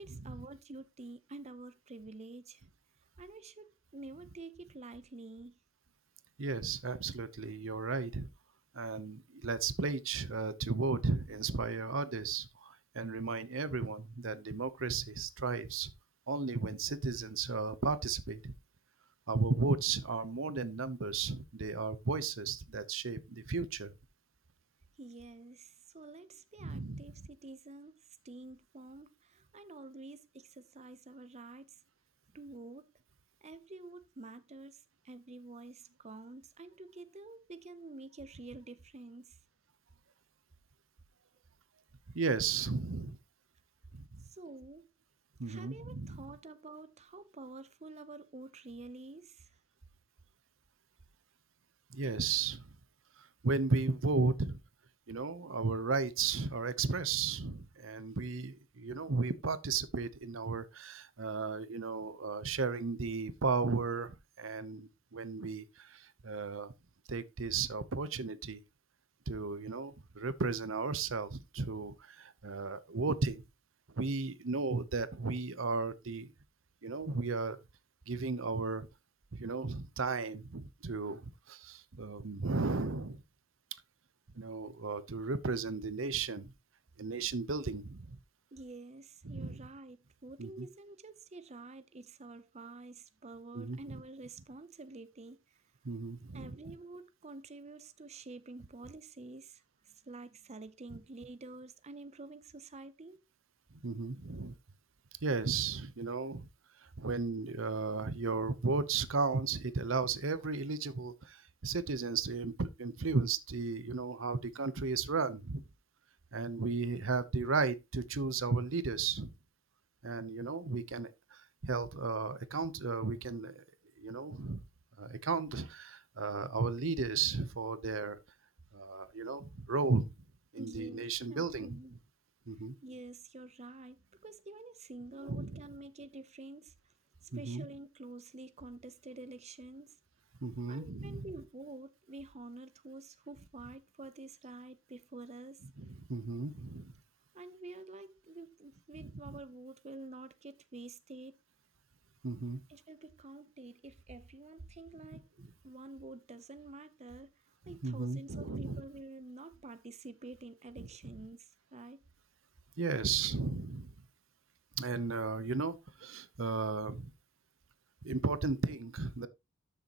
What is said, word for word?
It's our duty and our privilege, and we should never take it lightly. Yes, absolutely, you're right. And let's pledge uh, to vote, inspire others, and remind everyone that democracy thrives only when citizens uh, participate. Our votes are more than numbers, they are voices that shape the future. Yes, so let's be active citizens, stay informed, and always exercise our rights to vote. Every vote matters, every voice counts, and together we can make a real difference. Yes. So, have you ever Mhm. thought about how powerful our vote really is? Yes. When we vote, you know, our rights are expressed, and we, you know, we participate in our, uh, you know, uh, sharing the power. And when we uh, take this opportunity to, you know, represent ourselves to uh, voting, we know that we are the, you know, we are giving our, you know, time to um, you know, uh, to represent the nation in nation building. Yes, you're right. Voting Hmm. isn't just a right, it's our voice, power, and our Hmm. responsibility. Hmm. Every vote contributes to shaping policies like selecting leaders and improving society. Hmm. Yes, you know, when uh, your votes counts, it allows every eligible citizens to imp- influence the, you know, how the country is run, and we have the right to choose our leaders, and you know, we can help uh, account, uh, we can, uh, you know, uh, account uh, our leaders for their, uh, you know, role in the Yes, nation building. exactly. Hmm. Yes, you're right. Because even a single vote can make a difference, especially Hmm. in closely contested elections. And when we Hmm. vote, we honor those who fight for this right before us. Hmm. And we are like, we, we, our vote will not get wasted. Hmm. It will be counted. If everyone think like one vote doesn't matter, like thousands of Hmm. people will not participate in elections, right? Yes, and uh, you know, uh, important thing that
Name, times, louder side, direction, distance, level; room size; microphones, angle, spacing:
voice 1, 0.0-2.7 3.2-5.6 25.0-31.8 32.3-32.9 33.4-39.4 44.2-44.9 45.4-49.6 88.5-95.6 96.3-103.2 130.6-131.9 132.8-136.9 137.2-140.0 140.7-145.6 147.3-151.4 152.7-155.3 155.6-157.3 157.7-162.0, right 2 dB, 35° right, 0.7 m, -49 dB
voice 2, 6.4-8.3 8.7-15.9 16.3-18.5 19.3-23.9 26.6-27.0 42.1-43.2 43.9-44.2 45.4-46.2 51.9-52.6 53.2-54.6 55.1-66.7 67.1-68.6 69.3-73.4 73.9-76.3 76.8-77.6 78.1-78.9 79.3-83.2 84.4-86.5 87.0-88.2 89.2-89.6 90.4-90.7 93.5-94.0 95.8-96.5 100.9-101.0 103.8-104.5 105.2-106.5 107.0-115.6 116.3-119.3 120.0-123.6 124.0-124.6 125.0-128.2 128.7-130.0 130.5-131.8 132.5-132.7 135.2-135.6 137.3-137.6 140.4-141.3 145.8-146.9 149.0-149.4 152.2-152.6 157.7-158.8 160.8-160.9 162.8-163.9 164.8-167.1 168.0-169.3, right 4 dB, 90° right, 0.9 m, -35 dB
12.5 x 6.7 x 3.0 m
head